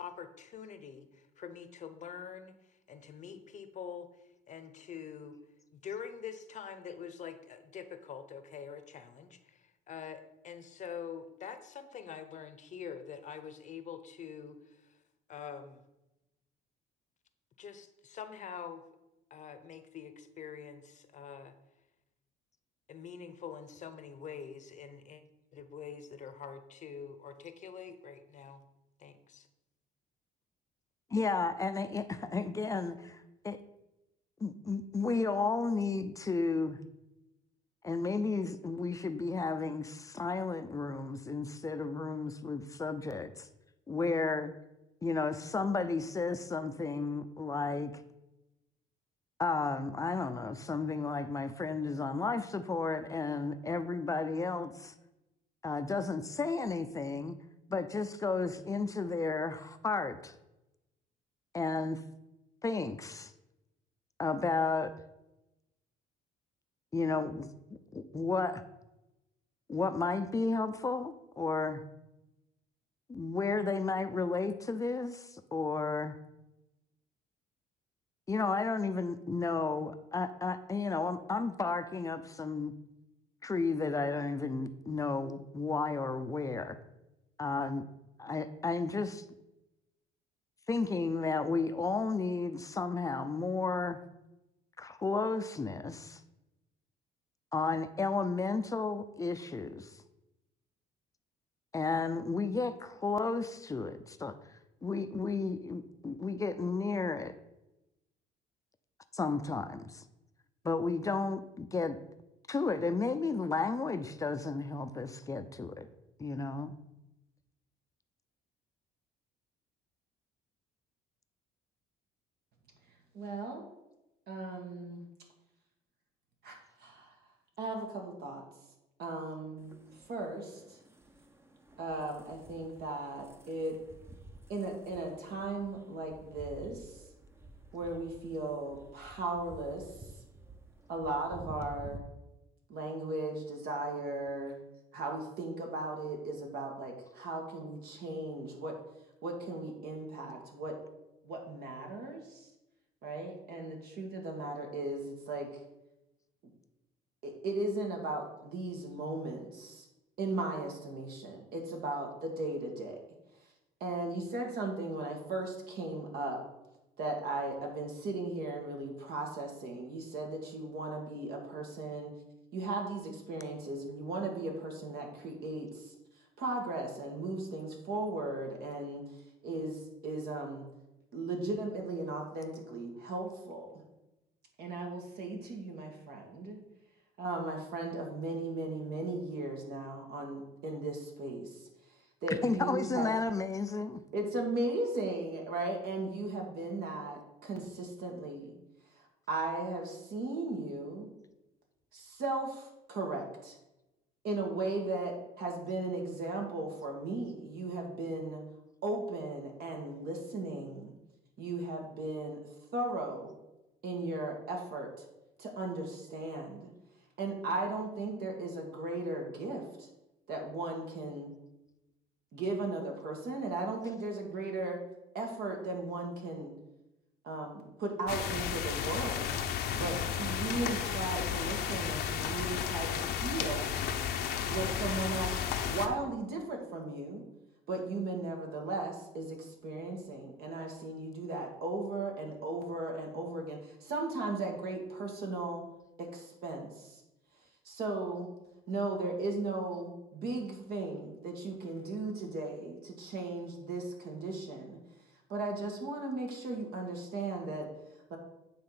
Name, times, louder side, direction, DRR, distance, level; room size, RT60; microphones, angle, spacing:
voice 1, 0.0-4.1 4.5-5.4 5.7-15.0 15.3-15.8 17.6-18.9 19.3-21.6 22.9-25.2 25.5-28.6 29.0-29.5, left 7 dB, 45° left, 10 dB, 0.8 m, -45 dB
voice 2, 31.1-33.6 34.4-36.8 37.8-43.5 43.9-44.5 45.0-47.9 49.4-54.9 55.6-57.4 57.7-60.3 61.5-62.0 62.6-63.3 64.2-64.9 66.9-68.6 69.7-71.8 73.1-76.2 78.3-82.7 83.4-86.8 87.4-87.9 88.2-89.2 90.7-94.0 94.8-96.2 97.5-99.9 101.7-104.4 104.8-107.3 109.1-110.0 110.6-112.0 112.5-115.9 116.2-116.7 192.4-194.0, left 4 dB, 20° left, 10 dB, 0.5 m, -33 dB
voice 3, 123.1-123.7 124.3-125.0 126.4-127.1 127.6-128.4 129.0-129.7 130.1-130.8 131.8-133.8 134.5-136.9 137.7-139.9 140.9-142.0 142.7-144.6 144.9-148.8 149.2-150.8 151.2-152.5 153.0-155.5 157.2-159.9 160.2-163.0 163.8-166.4 167.0-172.1 172.5-175.9 176.4-179.1 179.4-180.7 181.1-183.7 184.6-186.6 187.2-191.6 192.2-193.1 194.1-198.5 199.3-201.1 201.9-203.6 204.2-208.4 208.8-210.9 211.4-212.4 212.7-213.3 213.8-214.9 215.4-216.7 217.2-219.9 220.3-221.3 222.3-224.8 225.1-226.5 227.2-229.4 229.8-233.7 234.5-235.4 235.6-237.2 237.7-245.6 246.0-247.0 247.6-248.3 248.7-254.8 255.3-257.7 258.1-258.2, right 2 dB, 70° right, 2 dB, 1.6 m, -37 dB
sound 1, 129.6-142.0, right 2 dB, 15° right, 0.7 m, -52 dB
sound 2, 228.1-235.9, left 8 dB, 80° left, 0.7 m, -33 dB
8.7 x 3.6 x 5.7 m, 0.93 s
cardioid pair, 110°, 17 cm